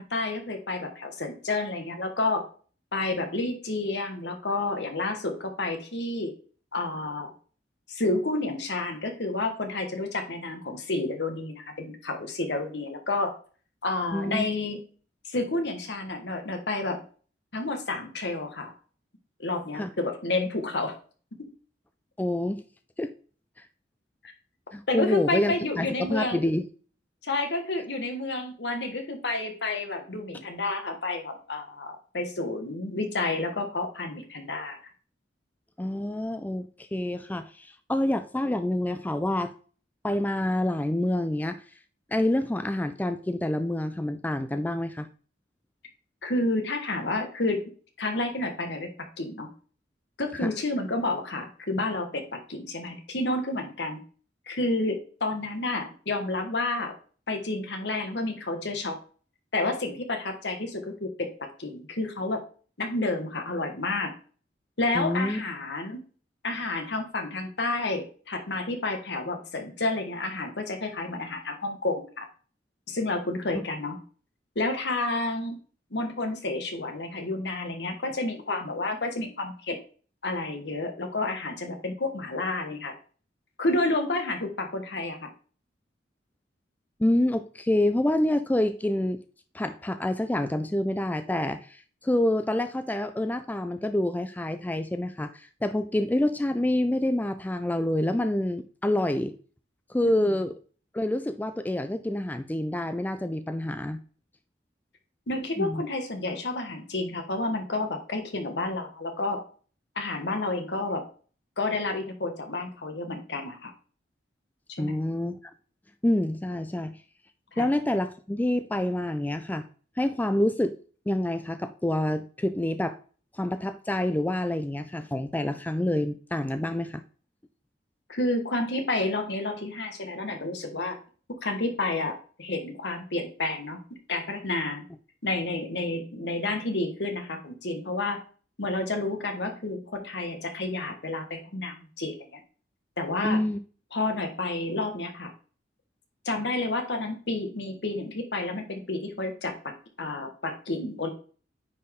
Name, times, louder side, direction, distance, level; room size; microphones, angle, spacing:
voice 1, 0.0-2.4 2.9-6.3 6.7-7.3 7.9-13.3 13.8-14.8 15.2-17.0 17.5-18.7 19.4-21.0 21.3-21.5 24.2-24.3 24.9-26.4 27.2-34.8 46.2-47.7 48.0-49.5 50.2-54.0 54.5-56.9 57.3-59.0 59.5-62.4 62.8-64.1 64.8-66.0 66.4-72.3 72.9-74.0 74.5-75.6 75.9-79.8 80.2-82.9 83.6-85.3 100.2-100.3 105.3-109.4 109.9-111.0 111.6-113.7 114.8-115.0 117.5-117.7 128.1-131.0 131.4-133.8 134.1-134.8 135.2-138.2 138.6-142.4 143.0-143.4 143.9-145.3 146.2-149.7 150.0-151.1, left 2 dB, 70° left, 1.4 m, -30 dB
voice 2, 14.1-14.5 19.8-19.9 22.2-22.6 23.0-23.1 24.7-26.6 35.8-39.5 40.0-41.6 42.1-45.1 50.4-50.5 64.9-65.4 87.0-89.2 89.5-99.3 99.9-100.5 100.9-104.0 105.6-105.8 114.8-115.4 116.0-117.0 117.6-119.7 120.0-120.8 121.1-123.0 123.3-127.0 143.2-143.6, left 1 dB, 10° left, 0.3 m, -27 dB
9.4 x 4.3 x 3.6 m
head